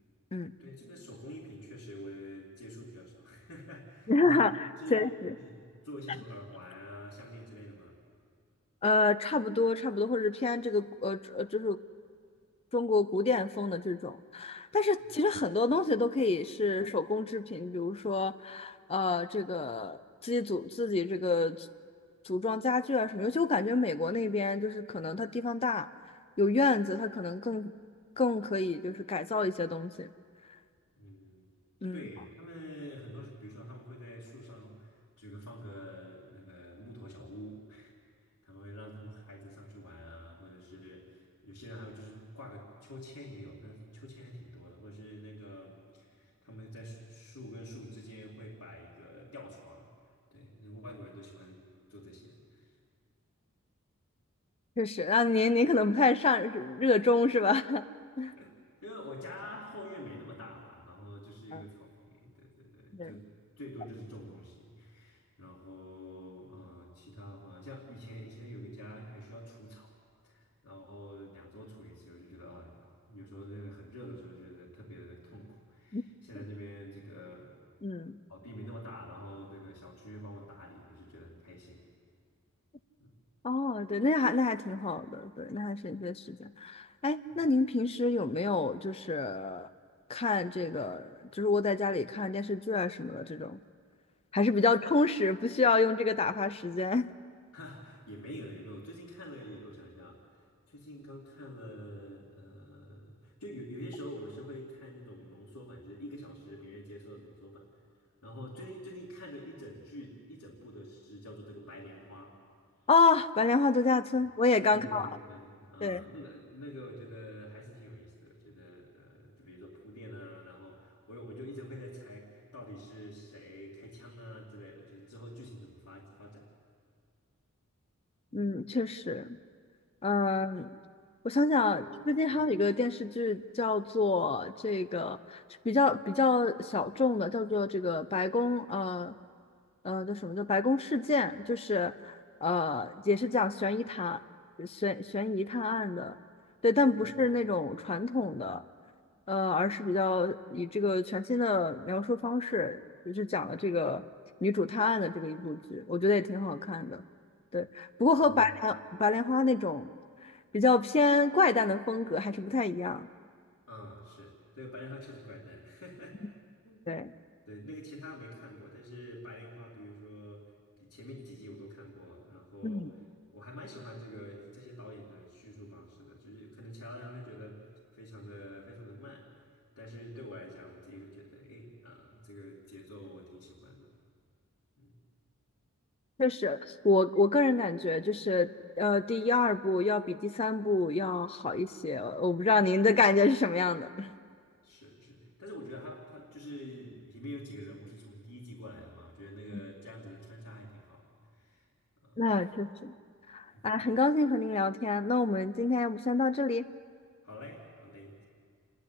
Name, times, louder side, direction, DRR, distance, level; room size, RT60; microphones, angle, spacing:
voice 1, 0.6-5.0 5.4-8.0 15.0-15.1 31.0-31.5 31.9-37.9 38.4-49.9 50.3-51.6 51.9-52.8 58.3-58.5 58.8-63.3 63.6-70.0 70.2-77.5 78.3-81.8 83.0-83.1 87.3-87.4 97.5-107.7 108.2-112.4 114.1-114.2 114.7-126.5 128.3-128.4 131.7-131.9 132.3-132.4 158.2-158.5 163.7-166.3 166.6-166.8 167.5-170.5 170.8-173.0 173.3-177.6 177.9-179.3 179.8-183.9 184.8-184.9 194.6-201.7 202.0-202.2 203.5-203.8 207.2-208.2, equal, 80° left, -4 dB, 2.5 m, -47 dB
voice 2, 4.1-5.3 8.8-11.8 12.7-21.7 22.3-25.9 26.4-27.7 28.2-30.1 31.8-32.0 54.8-57.8 58.2-58.3 61.5-61.6 62.9-63.1 75.9-76.0 77.8-78.2 83.4-89.7 90.1-93.6 94.3-97.1 112.9-115.1 115.8-116.0 128.3-129.4 130.0-130.7 131.2-139.2 139.8-144.2 144.6-146.2 146.6-148.6 149.3-152.8 153.1-154.0 154.4-157.0 157.5-159.9 160.2-163.1 166.9-167.1 172.6-172.9 186.2-188.5 188.8-194.1 202.2-202.9 203.3-206.6, left 3 dB, 25° left, 13 dB, 0.5 m, -28 dB
28.0 x 10.5 x 9.9 m, 2.1 s
head